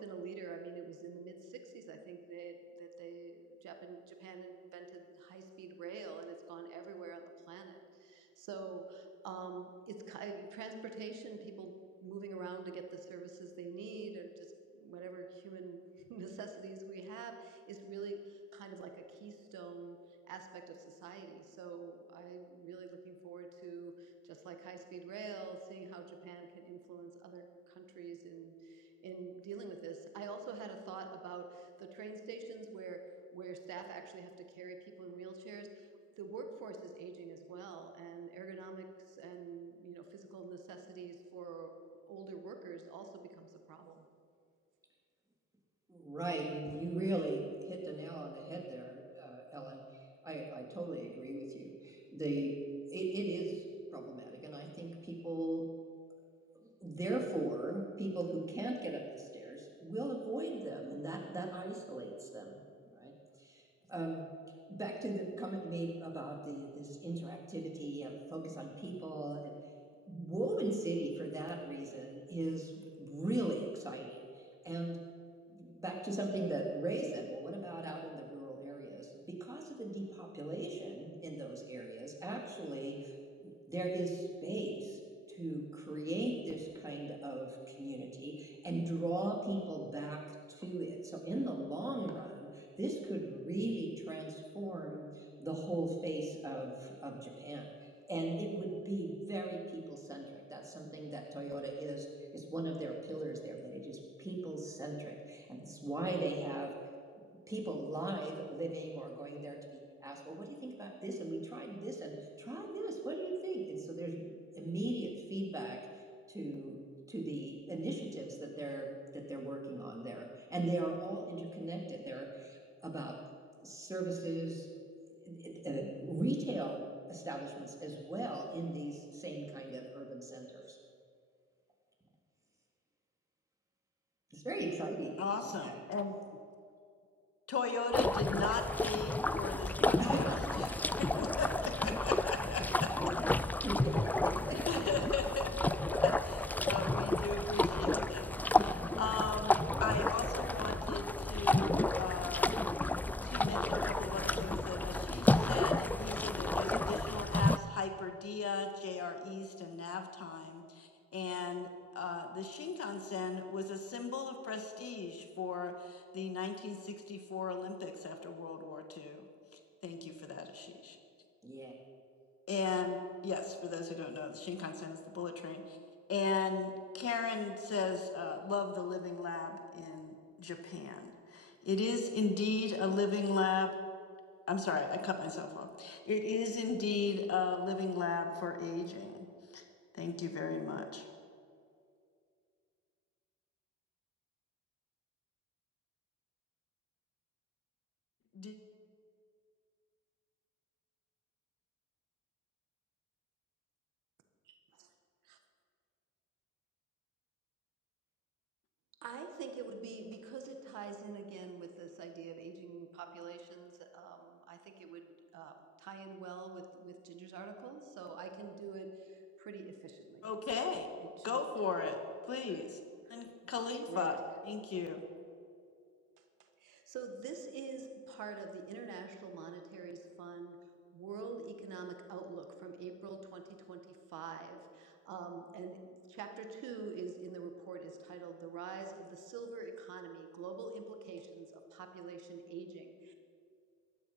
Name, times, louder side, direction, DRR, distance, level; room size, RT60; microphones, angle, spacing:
voice 1, 0.0-14.5 14.8-20.0 20.3-33.0 33.3-35.9 36.2-44.0 204.4-204.9 205.2-205.4 209.0-220.3 221.0-221.4 223.1-223.2 223.9-224.1 226.6-230.6 230.9-243.1, right 5 dB, 90° right, 6 dB, 1.6 m, -47 dB
voice 2, 45.9-52.5 52.9-53.7 53.9-55.7 56.6-62.6 62.9-64.2 64.7-69.7 70.1-75.0 75.5-85.0 85.3-90.2 90.5-106.9 107.2-116.8 117.1-123.2 123.6-124.7 125.2-126.8 127.1-130.8 134.3-135.8 140.0-141.0 143.6-143.8 144.5-144.8 171.4-171.7, right 2 dB, 10° right, -1 dB, 3.4 m, -39 dB
voice 3, 135.2-136.2 137.5-142.6 144.7-145.5 145.9-152.5 153.2-161.7 162.0-171.0 172.5-173.0 173.2-175.8 176.1-183.8 184.5-189.2 189.5-189.6 189.9-191.1 198.3-198.5 220.2-220.9 221.2-222.0 222.3-222.8 223.1-224.2 224.5-225.0, left 4 dB, 50° left, 7 dB, 1.7 m, -37 dB
Kayaking in calm weather, 137.9-157.6, left 2 dB, 5° left, 0.3 m, -32 dB
16.0 x 12.5 x 5.7 m, 2.3 s
cardioid pair, 90°, 30 cm